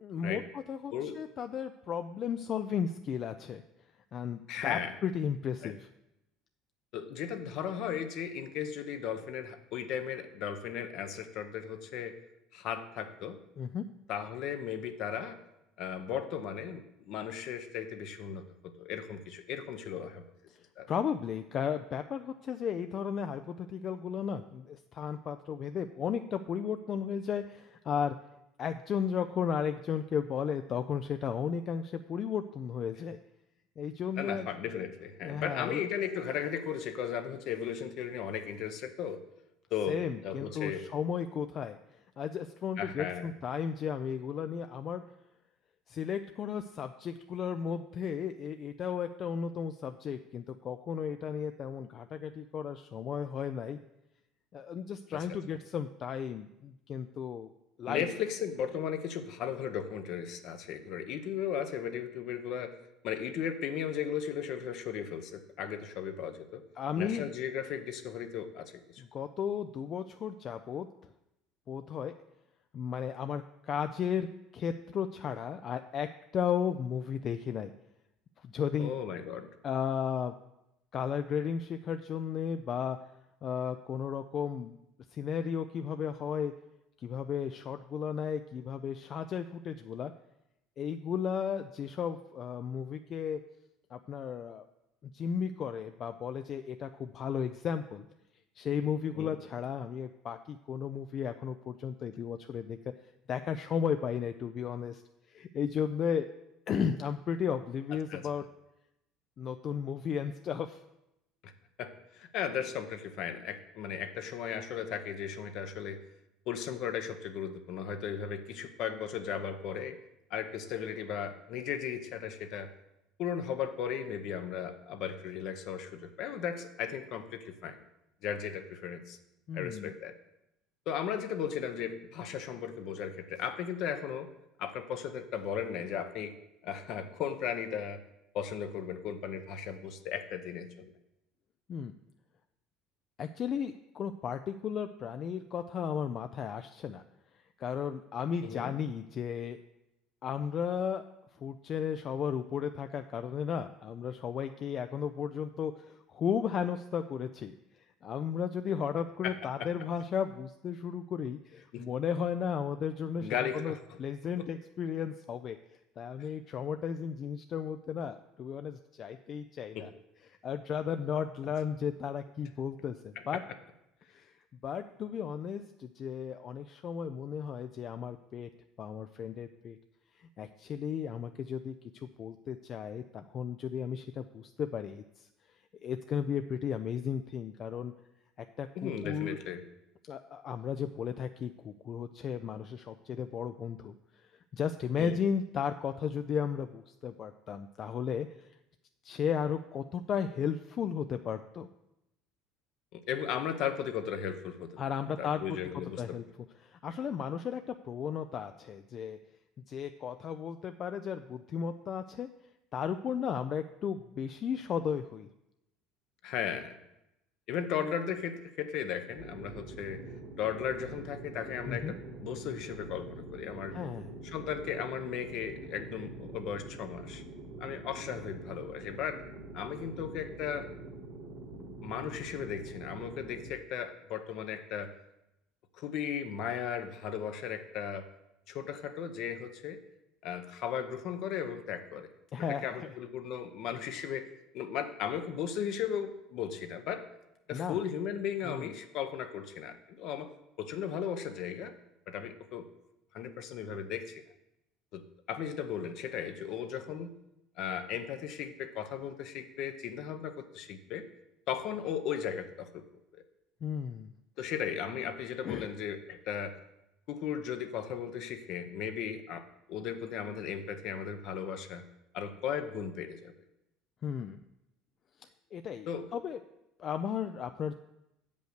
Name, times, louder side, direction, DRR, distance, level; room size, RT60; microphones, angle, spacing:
voice 1, 0.0-3.6 4.1-5.9 13.6-13.8 20.9-28.2 28.6-33.2 33.8-34.5 35.2-35.8 36.1-36.3 39.9-41.8 42.2-45.0 45.9-53.8 54.5-57.5 57.8-58.0 66.8-67.3 69.0-70.9 71.7-72.2 72.7-74.3 74.5-77.7 78.4-78.9 79.6-80.3 80.9-83.0 83.4-84.8 85.1-86.5 87.0-90.1 90.8-93.4 93.9-94.6 95.0-98.0 98.6-102.8 103.3-105.0 105.3-106.3 106.7-108.4 109.4-110.8 129.5-129.9 141.7-141.9 143.2-147.0 147.6-149.6 150.2-151.0 151.4-157.5 158.0-165.6 166.0-169.9 170.4-173.4 174.1-174.3 174.6-178.5 178.8-179.8 180.2-185.3 185.8-187.9 188.4-189.4 190.0-193.9 194.5-198.5 199.0-201.7 204.8-205.4 206.0-206.2 206.6-209.2 209.7-212.3 212.7-215.3 221.7-221.9 223.7-224.1 242.3-242.9 247.5-247.8 248.4-248.7 263.6-264.1 265.4-265.7 274.0-274.4 275.5-276.4 276.8-277.7, left 7 dB, 45° left, 8 dB, 0.4 m, -34 dB
voice 2, 4.5-4.9 5.6-5.7 6.9-12.2 12.5-13.4 14.1-15.4 15.8-20.2 20.8-20.9 34.1-39.2 39.7-40.9 42.8-43.3 55.1-55.4 57.9-62.8 63.0-66.6 67.0-69.0 78.8-79.5 99.1-99.3 108.1-108.3 111.4-111.5 111.8-116.0 116.5-120.0 120.3-122.7 123.2-127.8 128.2-129.2 129.5-130.1 130.9-134.3 134.6-136.3 136.6-138.0 138.3-140.9 148.4-148.8 159.2-159.7 161.7-161.9 163.2-164.0 164.2-164.5 169.7-169.9 173.3-173.4 188.7-189.6 195.0-195.2 202.9-206.2 216.2-216.8 217.5-220.0 220.4-223.8 224.2-227.2 227.6-229.2 229.5-230.7 231.8-234.9 235.8-238.1 238.5-239.8 240.2-242.1 242.6-244.3 244.5-247.0 247.5-250.3 250.6-251.7 252.1-252.7 253.1-254.2 254.9-257.2 257.6-261.1 261.5-262.8 263.1-263.2 264.4-266.6 267.1-271.9 272.1-273.3 275.9-276.1, left 8 dB, 65° left, 9 dB, 0.8 m, -36 dB
sound 1, 219.2-233.5, right 2 dB, 50° right, 1.7 m, -45 dB
7.7 x 5.4 x 6.6 m, 0.87 s
supercardioid pair, 90°, 0 cm